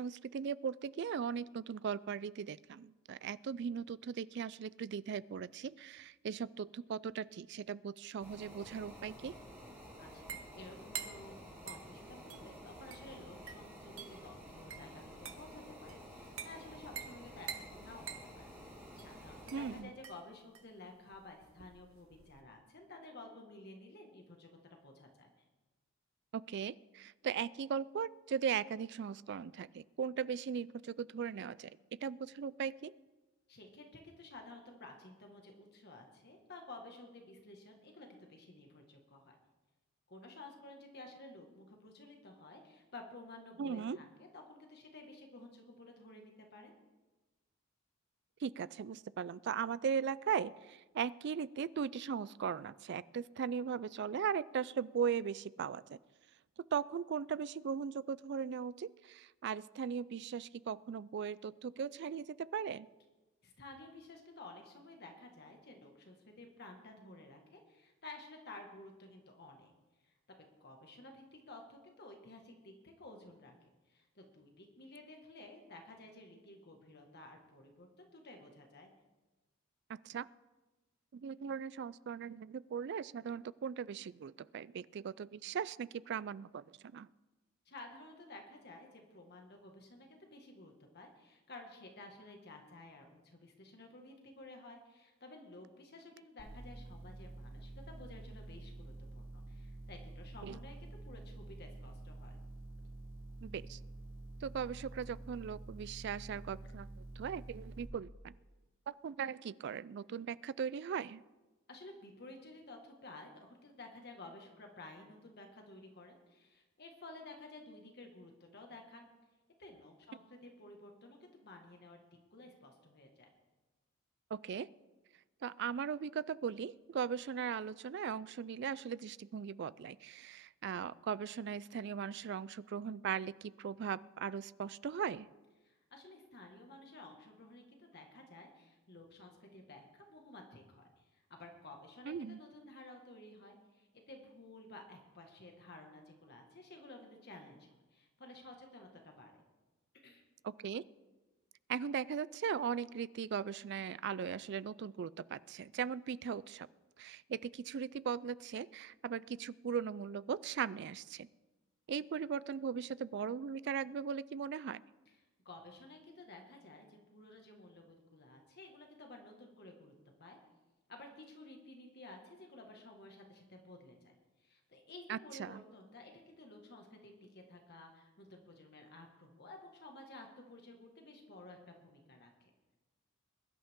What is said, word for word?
সংস্কৃতি নিয়ে পড়তে গিয়ে অনেক নতুন গল্প আর রীতি দেখলাম। তো এত ভিন্ন তথ্য দেখে আসলে একটু দ্বিধায় পড়েছি। এসব তথ্য কতটা ঠিক সেটা বোঝ- সহজে বোঝার উপায় কি? আচ্ছা, এরকম তো কনফিউশন হলে তখন আসলে লোক সংস্কৃতির যে তথ্য জায়গা থেকে বোঝাতে পারে, তা আসলে সবসময় কিন্তু একরকম নাও হতে পারে। সাধারণত হুম। দেখা যায় যে গবেষকদের লেখা বা স্থানীয় প্রবীণ যারা আছেন তাদের গল্প মিলিয়ে নিলে নির্ভরযোগ্যতাটা বোঝা যায়। ওকে। তো একই গল্প আর যদি একাধিক সংস্করণ থাকে কোনটা বেশি নির্ভরযোগ্য ধরে নেওয়া যায় এটা বোঝার উপায় কি? সেক্ষেত্রে কিন্তু সাধারণত প্রাচীনতম যে উৎস আছে বা গবেষকদের বিশ্লেষণ এগুলো কিন্তু বেশি নির্ভরযোগ্য হয়। কোনো সংস্করণ যদি আসলে লোকমুখে প্রচলিত হয় বা প্রমাণ্য হুম। বলে থাকে তখন কিন্তু সেটাই বেশি গ্রহণযোগ্য বলে ধরে নিতে পারেন। ঠিক আছে, বুঝতে পারলাম। তো আমাদের এলাকায় একই রীতির দুইটি সংস্করণ আছে, একটা স্থানীয়ভাবে চলে আর একটা আসলে বইয়ে বেশি পাওয়া যায়। তো তখন কোনটা বেশি গ্রহণযোগ্য ধরে নেওয়া উচিত? আর স্থানীয় বিশ্বাস কি কখনো বইয়ের তথ্যকেও ছাড়িয়ে যেতে পারে? স্থানীয় বিশ্বাস কিন্তু অনেক সময় দেখা যায় যে লোক সংস্কৃতির প্রাণটা ধরে রাখে, তাই আসলে তার গুরুত্ব কিন্তু অনেক। তবে গবেষণা ভিত্তিক তথ্য কিন্তু ঐতিহাসিক দিক থেকে ওজন রাখে। তো দুই দিক মিলিয়ে দেখলে দেখা যায় যে রীতির গভীরতা আর পরিবর্তন দুটাই বোঝা যায়। আচ্ছা, দুই ধরনের সংস্করণের মধ্যে পড়লে সাধারণত কোনটা বেশি গুরুত্ব পায়, ব্যক্তিগত বিশ্বাস নাকি প্রামাণ্য গবেষণা? সাধারণত দেখা যায় যে প্রমাণ্য গবেষণা কিন্তু বেশি গুরুত্ব পায়, কারণ সেটা আসলে যাচাই আর উৎস বিশ্লেষণের উপর ভিত্তি করে হয়। তবে লোক বিশ্বাসও কিন্তু দেখা যায় সমাজের মানসিকতা বোঝার জন্য বেশ গুরুত্বপূর্ণ। তাই দুটো এই সমন্বয়ে কিন্তু পুরো ছবিটা স্পষ্ট হয়। বেশ। তো গবেষকরা যখন লোকবিশ্বাস আর গবেষণার তথ্য একেবারে বিপরীত পান তখন তারা কি করেন, নতুন ব্যাখ্যা তৈরি হয়? আসলে বিপরীত যদি তথ্য পায় তখন কিন্তু দেখা যায় গবেষকরা প্রায়ই নতুন ব্যাখ্যা তৈরি করেন। এর ফলে দেখা যায় দুই দিকের গুরুত্বটাও দেখান। এতে লোক সংস্কৃতির পরিবর্তনও কিন্তু মানিয়ে নেওয়ার দিকগুলো স্পষ্ট হয়ে যায়। ওকে। তো আমার অভিজ্ঞতা বলি, গবেষণার আলোচনায় অংশ নিলে আসলে দৃষ্টিভঙ্গি বদলায়। আহ গবেষণায় স্থানীয় মানুষের অংশগ্রহণ বাড়লে কি প্রভাব আরো স্পষ্ট হয়? আসলে স্থানীয় মানুষের অংশগ্রহণে কিন্তু দেখা যায় লোক সংস্কৃতির ব্যাখ্যা বহুমাত্রিক হয়। আবার গবেষণায় হুম। কিন্তু নতুন ধারাও তৈরি হয়। এতে ভুল বা একপাশে ধারণা যেগুলো আছে সেগুলো কিন্তু চ্যালেঞ্জ হয়। ফলে সচেতনতাটা বাড়ে। ওকে। এখন দেখা যাচ্ছে অনেক রীতি গবেষণায় আলোয় আসলে নতুন গুরুত্ব পাচ্ছে, যেমন পিঠা উৎসব। এতে কিছু রীতি বদলাচ্ছে, আবার কিছু পুরনো মূল্যবোধ সামনে আসছে। এই পরিবর্তন ভবিষ্যতে বড় ভূমিকা রাখবে বলে কি মনে হয়? গবেষণায় কিন্তু দেখা যায় যে পুরোনো যে মূল্যবোধগুলো আছে এগুলো কিন্তু আবার নতুন করে গুরুত্ব পায়। আবার কিছু রীতিনীতি আছে যেগুলো আবার সময়ের সাথে সাথে বদলে যায়। তো এই যে আচ্ছা। পরিবর্তনটা এটা কিন্তু লোক সংস্কৃতির টিকে থাকা, নতুন প্রজন্মের আগ্রহ এবং সমাজে আত্মপরিচয় করতে বেশ বড় একটা ভূমিকা রাখে।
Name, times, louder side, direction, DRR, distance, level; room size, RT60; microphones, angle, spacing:
voice 1, 0.0-9.3 19.5-19.9 26.3-32.9 43.6-44.0 48.4-56.0 56.7-62.9 79.9-80.3 81.1-87.1 100.4-100.6 103.4-103.8 104.4-108.3 108.9-111.2 124.3-124.7 125.4-135.3 142.1-142.4 150.4-150.8 151.7-156.7 157.0-161.3 161.9-164.8 175.1-175.6, right 7 dB, 55° right, 20 dB, 0.3 m, -38 dB
sound 1, 8.2-19.8, equal, 10° right, 5.7 m, -52 dB
sound 2, 8.9-22.4, right 8 dB, 75° right, 1.3 m, -49 dB
voice 2, 10.0-11.4 11.6-18.5 19.0-25.3 33.5-39.4 40.1-46.7 63.4-69.7 70.0-70.1 70.6-73.5 73.9-78.9 87.7-102.4 111.7-119.1 119.6-122.0 122.3-123.3 135.6-149.4 150.0-150.3 165.1-165.2 165.5-169.9 170.2-170.4 170.9-174.1 174.4-182.3, left 2 dB, 50° left, 3 dB, 1.8 m, -53 dB
sound 3, 96.4-107.8, right 2 dB, 30° left, 6.2 m, -49 dB
22.0 x 11.5 x 3.7 m, 1.2 s
head